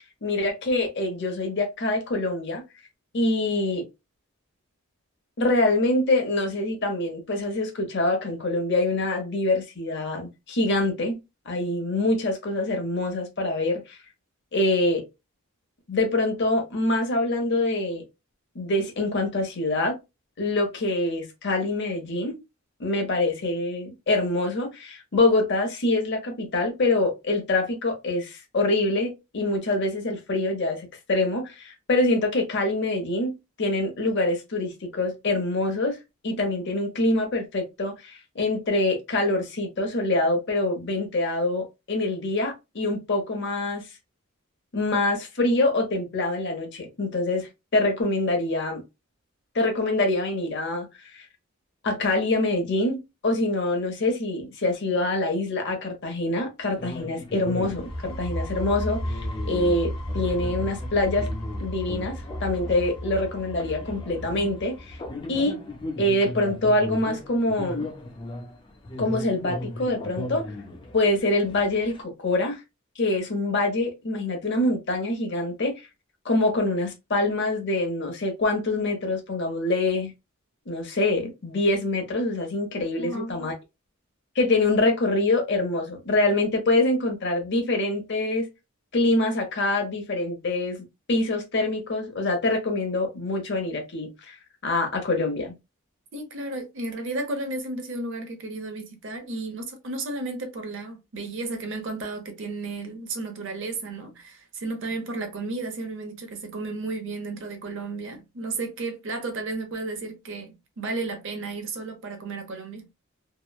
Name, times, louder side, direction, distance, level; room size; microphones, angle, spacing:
voice 1, 0.2-2.6 3.1-3.8 5.4-11.2 11.5-14.0 14.5-15.0 15.9-18.0 18.5-20.0 20.4-22.4 22.8-36.0 36.2-43.8 44.7-48.8 49.5-51.2 51.8-59.2 59.5-61.3 61.6-65.0 65.3-65.5 66.0-67.9 69.0-70.4 70.9-72.6 73.0-75.9 76.2-80.1 80.7-83.5 84.4-88.5 88.9-94.4 94.6-95.6, left 2 dB, 55° left, 0.8 m, -25 dB
sound 1, 56.7-72.0, left 1 dB, 20° left, 0.3 m, -38 dB
sound 2, 57.6-65.2, equal, 80° left, 0.9 m, -33 dB
voice 2, 83.0-83.5 96.1-112.9, right 2 dB, 60° right, 0.7 m, -33 dB
2.9 x 2.1 x 2.2 m
head